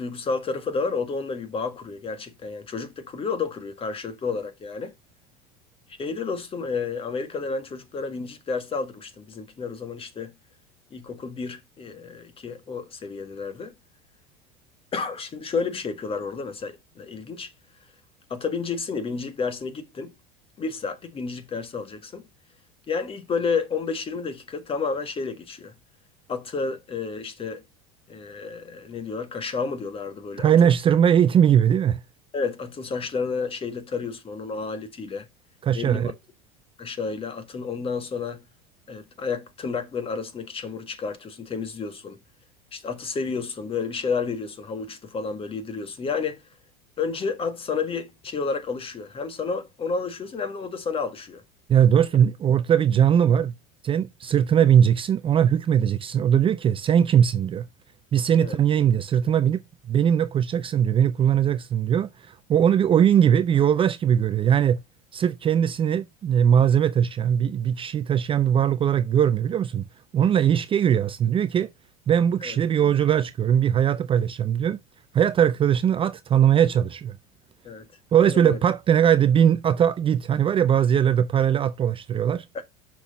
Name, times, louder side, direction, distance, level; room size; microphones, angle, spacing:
voice 1, 0.0-4.9 6.0-10.3 10.9-13.7 14.9-17.5 18.3-20.1 20.6-22.2 22.9-25.7 26.3-27.6 28.1-30.5 32.3-35.3 35.7-36.1 36.8-38.4 38.9-42.2 42.7-46.4 47.0-51.4 58.4-58.6 72.4-72.6 77.6-77.8 78.1-78.6 82.5-82.6, left 5 dB, 30° left, 1.7 m, -31 dB
voice 2, 30.4-32.0 35.6-36.1 51.7-53.5 53.8-57.7 58.1-59.6 59.9-64.8 65.1-69.8 70.1-71.7 72.1-74.8 75.1-77.2 78.1-82.5, right 9 dB, 30° right, 0.4 m, -20 dB
6.1 x 5.8 x 4.1 m
hypercardioid pair, 80°, 19 cm